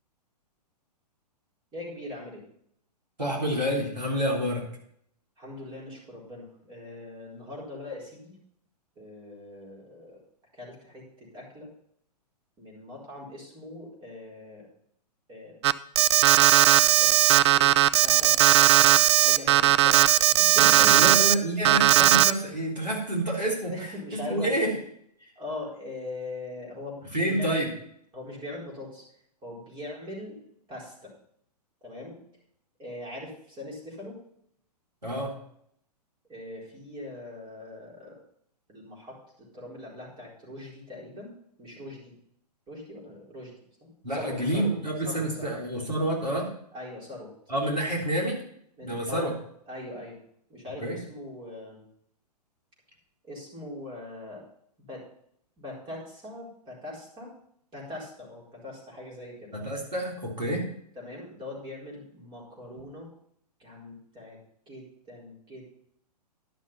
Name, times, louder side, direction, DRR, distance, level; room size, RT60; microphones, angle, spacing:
voice 1, 1.7-2.4 5.4-8.3 9.0-10.2 10.5-11.7 12.6-14.7 15.3-15.6 16.8-17.1 17.5-17.7 18.0-21.1 23.7-24.7 25.4-27.6 28.1-29.0 29.4-30.4 30.7-31.1 31.8-32.2 32.8-34.2 36.3-38.2 38.7-41.3 41.6-42.1 42.7-43.5 43.8-44.7 45.0-45.5 46.7-47.3 47.7-47.8 48.8-49.3 49.7-50.2 50.5-51.9 53.2-54.4 54.8-55.0 55.6-57.3 57.7-59.5 61.0-63.1 63.6-64.4 64.7-65.6, left 2 dB, 25° right, -3 dB, 4.4 m, -41 dB
voice 2, 3.2-4.6 20.8-23.7 24.3-24.7 27.1-27.7 35.0-35.3 44.0-46.5 47.5-48.4 48.8-49.3 50.8-51.0 59.5-60.7, right 1 dB, 85° right, -2 dB, 3.4 m, -28 dB
Alarm, 15.6-21.3 21.6-22.3, right 13 dB, 40° right, 0.4 m, -18 dB
11.0 x 6.3 x 5.6 m, 0.68 s
figure-of-eight pair, 110°, 21 cm